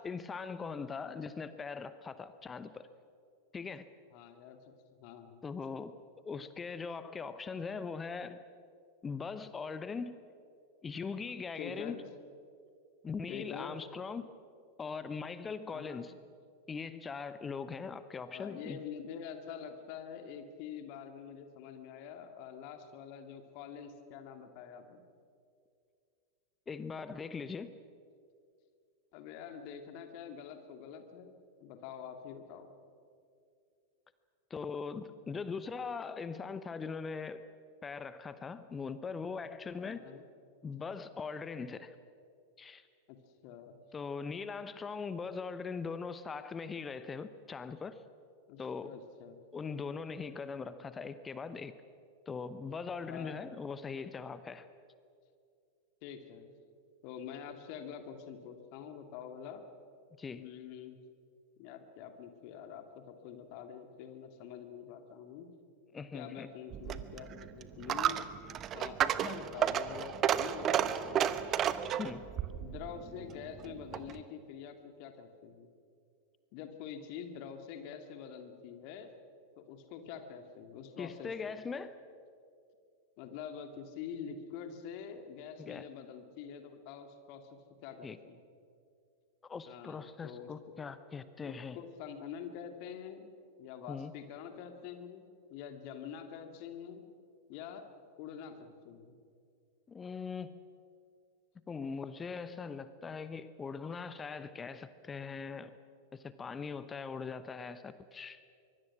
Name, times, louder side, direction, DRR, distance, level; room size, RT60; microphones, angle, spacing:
voice 1, 0.0-2.9 3.5-3.9 5.4-5.9 6.2-8.4 9.0-10.2 10.8-12.0 13.0-14.3 14.8-16.1 16.7-18.8 26.7-27.8 34.5-37.4 37.8-40.0 40.6-41.9 42.6-42.9 43.9-48.0 48.6-48.9 49.5-51.7 52.3-54.7 60.2-60.5 65.9-66.5 72.0-72.3 81.0-81.9 85.6-85.8 88.0-88.2 89.4-91.8 93.9-94.1 99.9-100.6 101.7-105.7 106.1-108.4, left 5 dB, 15° left, 13 dB, 0.9 m, -41 dB
voice 2, 4.1-5.5 11.6-12.0 13.3-13.8 15.7-16.1 18.3-25.0 29.1-31.3 31.6-32.7 39.8-40.3 43.1-43.2 43.4-43.8 48.5-49.4 53.0-53.7 56.0-56.5 57.0-59.6 60.4-61.0 61.6-65.5 66.1-68.2 68.7-71.4 72.6-75.7 76.5-79.1 79.6-81.6 83.2-88.4 89.7-90.5 91.4-93.3 93.6-97.0 97.5-97.9 98.2-99.2, left 8 dB, 45° left, 6 dB, 2.5 m, -46 dB
Coin (dropping), 66.7-74.2, right 10 dB, 30° right, 1.0 m, -33 dB
24.5 x 23.5 x 6.2 m, 2.4 s
figure-of-eight pair, 90°, 0 cm